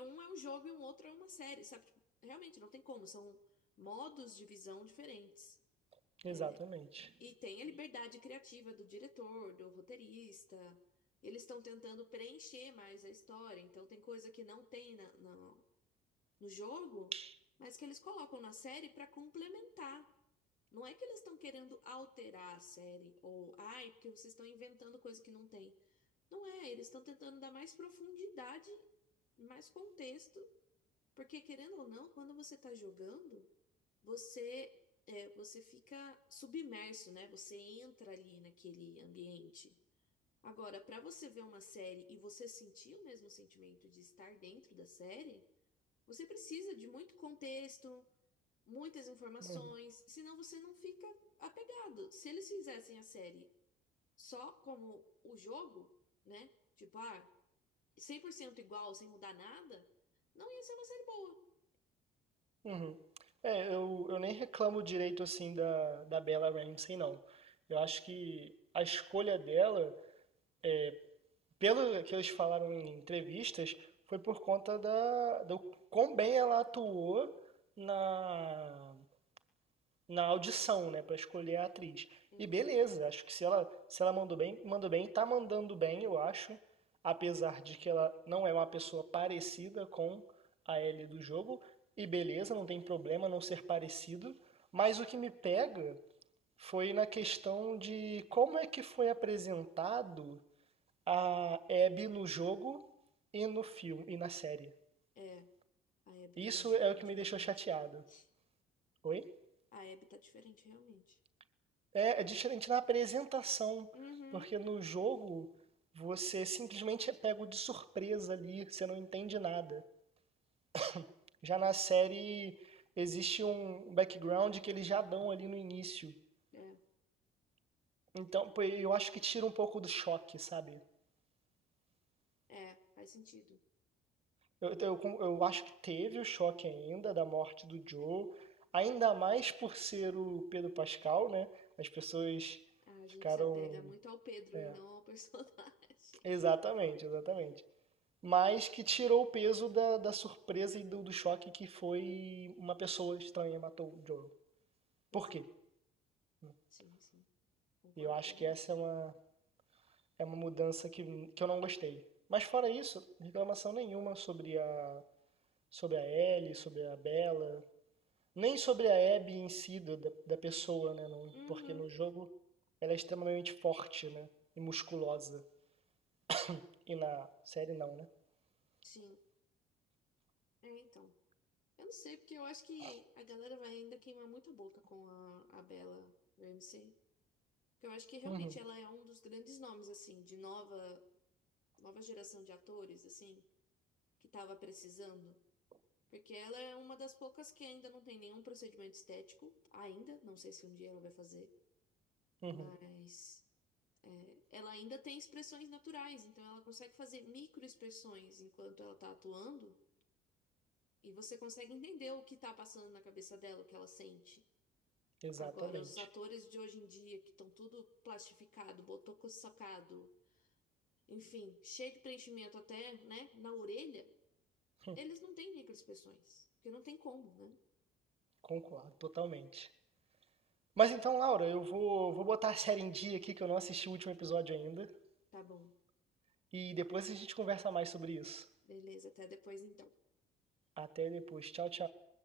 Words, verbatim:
Um é um jogo e um outro é uma série, sabe? Realmente, não tem como, são modos de visão diferentes. Exatamente. É, e tem a liberdade criativa do diretor, do roteirista. Eles estão tentando preencher mais a história, então tem coisa que não tem na, na, no jogo, mas que eles colocam na série para complementar. Não é que eles estão querendo alterar a série, ou, ai, porque vocês estão inventando coisa que não tem. Não é, eles estão tentando dar mais profundidade, mais contexto, porque, querendo ou não, quando você está jogando, você, é, você fica submerso, né? Você entra ali naquele ambiente. Agora, para você ver uma série e você sentir o mesmo sentimento de estar dentro da série, você precisa de muito contexto, muitas informações, uhum. senão você não fica apegado. Se eles fizessem a série só como o jogo, né? Tipo, ah, cem por cento igual, sem mudar nada, não ia ser uma série boa. Uhum. É, eu, eu nem reclamo direito, assim, da, da Bella Ramsey, não. Eu acho que a escolha dela, é, pelo que eles falaram em entrevistas, foi por conta da, do quão bem ela atuou na, na audição, né, para escolher a atriz. E beleza, acho que se ela, se ela mandou bem, mandou bem, tá mandando bem, eu acho, apesar de que ela não é uma pessoa parecida com a Ellie do jogo, e beleza, não tem problema não ser parecido, mas o que me pega foi na questão de como é que foi apresentado a Abby no jogo e no filme, e na série. É. A Abby Isso tá é o que me deixou chateado. Oi? A Abby tá diferente, realmente. É, é diferente na apresentação, uhum. porque no jogo você simplesmente é pego de surpresa ali, você não entende nada. Já na série existe um background que eles já dão ali no início. É. Então, eu acho que tira um pouco do choque, sabe? É, faz sentido. Eu, eu, eu acho que teve o choque ainda da morte do Joe, ainda mais por ser o Pedro Pascal, né? As pessoas ah, a gente ficaram... se apega muito ao Pedro é. e não ao personagem. Exatamente, exatamente. Mas que tirou o peso da, da surpresa e do, do choque que foi uma pessoa estranha matou o Joe. Por quê? Sim, sim. E eu acho que essa é uma, é uma mudança que, que eu não gostei. Mas fora isso, reclamação nenhuma sobre a, sobre a Ellie, sobre a Bella, nem sobre a Abby em si, da, da pessoa, né? Não, uhum. Porque no jogo ela é extremamente forte, né? E musculosa. E na série não, né? Sim. É, então. Eu não sei, porque eu acho que a galera vai ainda queimar muito a boca com a, a Bella Ramsey. Porque eu acho que realmente uhum. ela é um dos grandes nomes, assim, de nova, nova geração de atores, assim, que tava precisando. Porque ela é uma das poucas que ainda não tem nenhum procedimento estético. Ainda. Não sei se um dia ela vai fazer. Uhum. Mas... É, ela ainda tem expressões naturais, então ela consegue fazer microexpressões enquanto ela está atuando e você consegue entender o que está passando na cabeça dela, o que ela sente. Exatamente. Agora, os atores de hoje em dia que estão tudo plastificado, botocossacado, enfim, cheio de preenchimento até, né, na orelha, hum. eles não têm microexpressões, porque não tem como, né? Concordo, totalmente. Mas então, Laura, eu vou, vou botar a série em dia aqui, que eu não assisti o último episódio ainda. Tá bom. E depois a gente conversa mais sobre isso. Beleza, até depois então. Até depois. Tchau, tchau.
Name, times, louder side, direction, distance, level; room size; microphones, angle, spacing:
voice 1, 0.0-1.9 2.2-3.4 3.8-5.6 6.3-6.6 7.2-10.8 11.2-15.6 16.4-17.1 17.6-20.1 20.7-25.7 26.3-28.8 29.4-30.5 31.2-33.5 34.0-34.7 35.1-39.8 40.4-45.4 46.1-48.1 48.7-53.5 54.2-55.9 56.2-56.5 56.8-57.3 58.0-59.9 60.3-61.4 82.3-82.7 105.2-105.5 106.1-107.5 108.1-108.3 109.7-111.2 113.9-114.5 126.5-126.8 132.5-133.6 142.9-146.2 155.1-155.5 156.7-157.3 157.8-158.7 171.3-171.9 178.8-179.2 180.6-181.1 181.8-186.9 187.8-191.0 191.8-193.4 194.2-195.4 196.1-201.5 202.5-203.4 204.0-209.8 211.0-214.4 215.4-220.1 221.1-224.1 225.0-227.6 235.3-235.7 238.7-239.9, left 4 dB, 50° left, 3.0 m, -51 dB
voice 2, 6.2-7.1 17.1-17.3 49.4-49.7 62.6-63.0 63.4-70.0 70.6-71.0 71.6-75.6 75.9-77.4 77.8-79.0 80.1-86.6 87.0-90.2 90.7-94.4 94.7-96.0 96.6-100.4 101.1-102.9 103.3-104.7 106.4-108.0 109.0-109.3 111.9-113.9 114.3-115.5 115.9-119.8 120.7-121.1 121.4-126.1 128.1-130.8 134.6-138.5 138.7-142.6 143.2-143.9 144.5-144.7 146.2-147.6 148.2-154.3 155.1-155.4 156.4-156.5 158.0-159.1 160.2-162.0 162.3-165.0 165.7-167.6 168.4-172.3 172.8-174.3 174.6-175.4 176.3-176.6 176.9-178.1 182.8-182.9 188.3-188.6 202.4-202.7 215.2-216.1 224.8-225.0 228.5-229.7 230.8-234.9 236.5-238.5 240.8-241.9, right 6 dB, 35° right, 1.9 m, -37 dB
25.0 x 22.0 x 8.7 m
cardioid pair, 110°, 17 cm